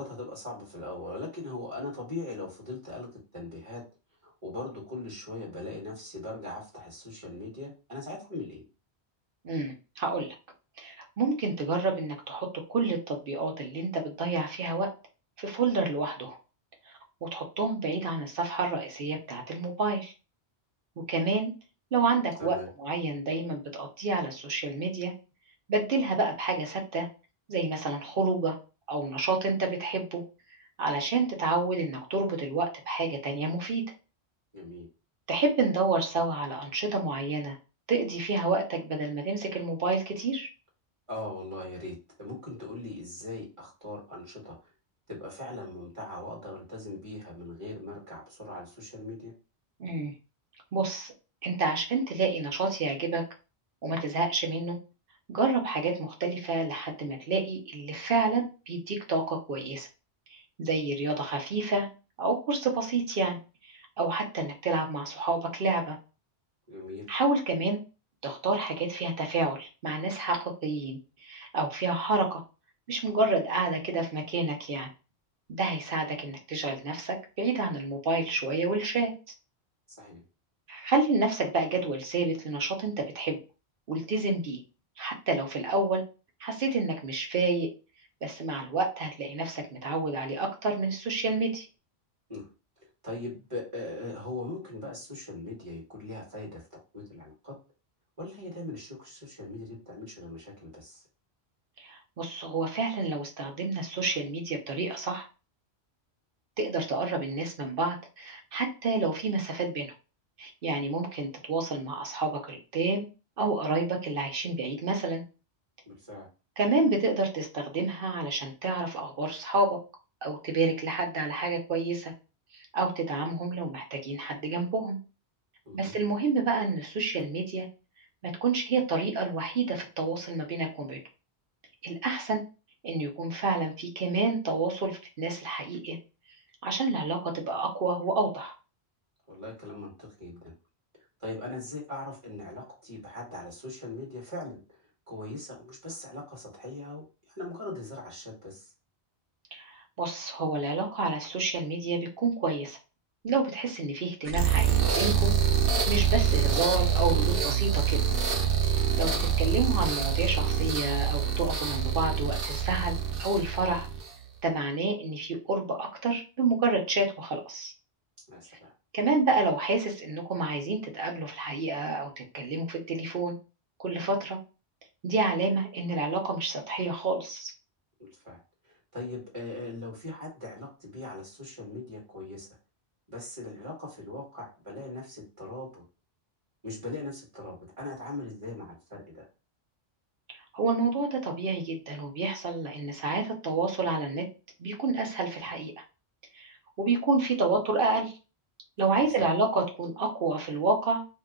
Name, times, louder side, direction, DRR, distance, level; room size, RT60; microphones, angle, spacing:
voice 1, 0.0-3.1 3.3-3.8 4.2-8.6 22.4-22.7 34.5-34.9 41.1-44.5 45.1-49.3 66.7-67.1 80.0-80.2 92.3-92.5 93.0-96.6 96.9-97.5 98.2-101.0 115.8-116.3 125.6-125.9 139.3-140.5 141.2-144.6 145.1-148.7 159.0-159.2 168.3-168.7 178.0-178.4 178.9-182.5 183.1-185.8 186.6-189.3 198.8-199.3, left 2 dB, 30° right, -3 dB, 1.5 m, -40 dB
voice 2, 9.4-10.3 10.8-14.9 15.4-16.4 17.2-20.1 21.1-21.5 21.9-25.1 25.7-27.1 27.5-28.5 28.9-30.2 30.8-33.8 35.3-37.6 37.9-40.5 49.8-50.1 50.7-51.1 51.4-53.2 53.8-54.8 55.3-59.9 60.3-61.9 62.2-63.4 63.6-66.0 67.1-67.8 68.2-72.4 72.9-74.9 75.5-79.1 80.7-83.4 83.9-84.6 85.0-86.0 86.4-87.7 88.2-91.7 101.8-105.3 106.6-109.9 110.4-113.1 113.4-115.2 116.6-119.8 120.2-122.1 122.5-125.0 125.7-127.7 128.2-131.0 131.8-132.4 132.8-136.0 136.6-138.5 149.5-152.8 153.2-155.3 155.9-158.0 159.0-159.1 159.4-163.9 164.4-167.7 168.9-173.3 173.8-174.4 175.0-177.5 190.5-194.2 194.6-195.7 196.3-198.1 198.8-201.0, right 3 dB, 60° right, 3 dB, 0.9 m, -29 dB
sound 1, 154.3-164.3, right 7 dB, 85° right, 0.9 m, -26 dB
2.8 x 2.3 x 3.5 m, 0.32 s
omnidirectional pair, 1.1 m